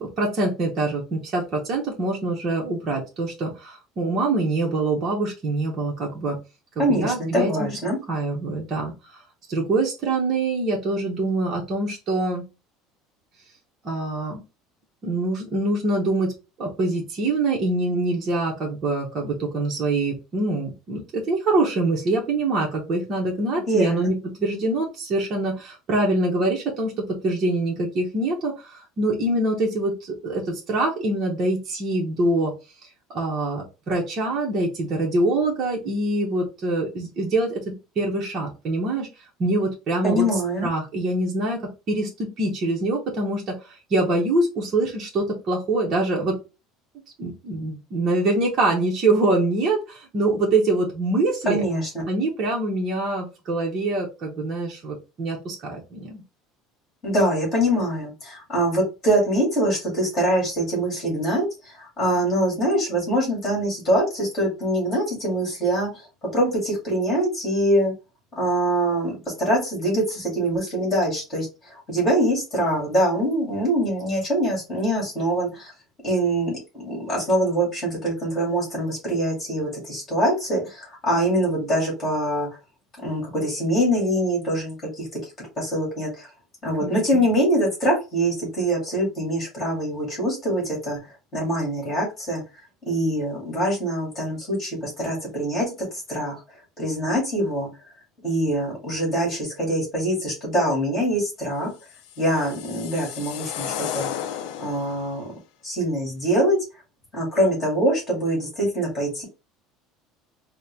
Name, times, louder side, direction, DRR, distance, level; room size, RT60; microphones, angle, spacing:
voice 1, 0.0-6.4 6.8-7.7 8.1-9.1 9.5-12.4 13.8-14.4 15.0-16.3 16.6-32.5 33.1-39.1 39.4-40.2 40.6-41.6 41.9-46.4 47.2-51.6 52.1-56.2 86.8-87.2, right 2 dB, 30° right, -2 dB, 0.9 m, -24 dB
voice 2, 6.8-8.0 23.7-24.1 40.0-40.7 51.4-51.9 57.0-66.1 66.3-67.9 68.4-75.7 76.0-82.5 83.0-85.3 85.6-86.3 86.6-92.4 92.9-96.4 96.8-97.7 98.2-101.7 102.2-104.1 104.6-105.2 105.6-106.6 107.1-109.2, right 1 dB, 20° left, -2 dB, 2.3 m, -24 dB
sound 1, 101.9-105.1, left 9 dB, 60° left, 0.4 m, -33 dB
4.3 x 2.1 x 3.3 m, 0.29 s
cardioid pair, 180°, 0 cm